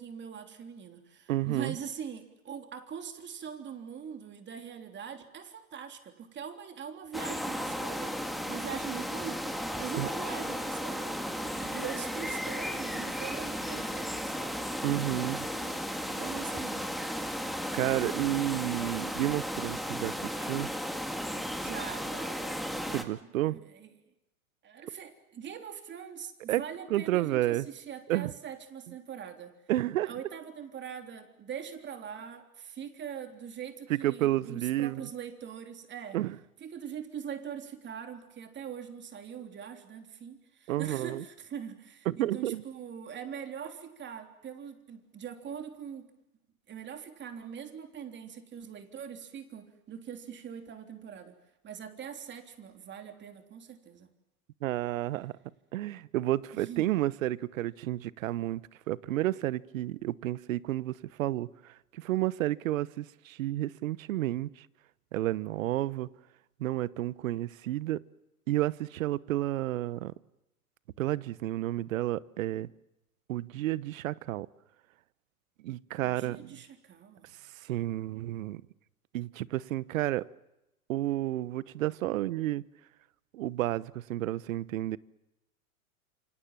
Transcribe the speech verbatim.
o meu lado feminino. Uhum. Mas, assim, o, a construção do mundo e da realidade é fantástica, porque é uma, é uma visão. Uhum. Cara, e Game of Thrones, você já assistiu? Você gostou? Game of Thrones É vale a pena a gente controverso. assistir até a sétima temporada. A oitava temporada deixa pra lá, fica do jeito Fica que pelos os próprios livros. leitores. É, fica do jeito que os leitores ficaram, porque até hoje não saiu o diacho, né, do fim. Uhum. Então, tipo, é melhor ficar pelo, de acordo com. É melhor ficar na mesma pendência que os leitores ficam do que assistir a oitava temporada. Mas até a sétima vale a pena, com certeza. Ah, eu boto fé. Tem uma série que eu quero te indicar muito, que foi a primeira série que eu pensei quando você falou, que foi uma série que eu assisti recentemente. Ela é nova, não é tão conhecida, e eu assisti ela pela, pela Disney. O nome dela é O Dia de Chacal. E, O cara, Dia de Chacal. sim. E, tipo assim, cara, o... vou te dar só ali o básico, assim, pra você entender.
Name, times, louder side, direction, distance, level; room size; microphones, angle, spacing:
voice 1, 0.0-14.6 15.1-17.0 21.6-23.1 23.4-23.9 24.6-29.6 30.1-36.2 36.6-46.0 46.7-51.4 51.6-54.1 56.5-56.9 76.0-77.3, right 8 dB, 25° right, 3.5 m, -42 dB
voice 2, 1.3-1.8 10.0-10.1 14.8-15.5 17.7-20.7 22.9-23.6 26.5-26.6 26.9-27.7 28.1-28.3 29.7-30.1 33.9-35.1 36.1-36.4 40.7-41.2 42.1-42.6 54.6-55.3 55.7-58.6 58.9-64.7 65.1-66.1 66.6-68.0 68.5-70.1 71.0-72.7 73.3-74.5 75.6-76.6 77.6-78.6 79.1-80.2 80.9-82.6 83.3-85.0, right 15 dB, 65° right, 1.1 m, -31 dB
sound 1, 7.1-23.0, equal, ahead, 2.1 m, -35 dB
28.0 x 25.5 x 7.4 m
hypercardioid pair, 110°, 44 cm